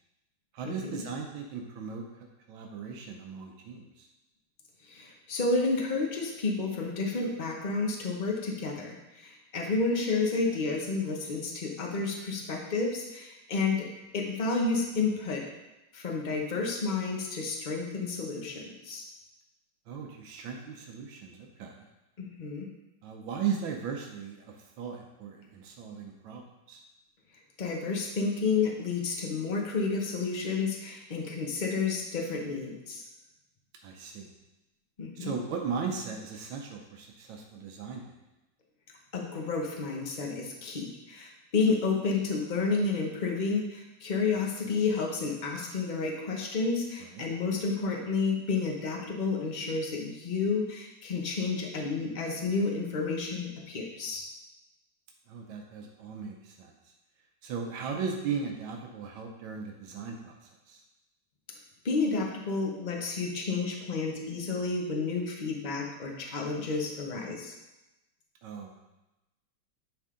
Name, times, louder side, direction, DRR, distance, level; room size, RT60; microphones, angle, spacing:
voice 1, 0.5-4.1 19.9-21.8 23.0-26.4 26.7-26.8 33.8-34.3 35.2-38.2 47.0-47.2 55.3-56.7 57.4-60.4 60.7-60.8 68.4-68.7, right 6 dB, 85° right, 1 dB, 1.6 m, -37 dB
voice 2, 4.8-13.9 14.1-15.5 15.9-19.0 22.2-22.7 27.6-33.0 35.0-35.3 39.1-54.3 61.8-67.5, left 4 dB, 50° left, 1 dB, 0.5 m, -30 dB
10.0 x 3.6 x 3.7 m, 1.0 s
omnidirectional pair, 2.1 m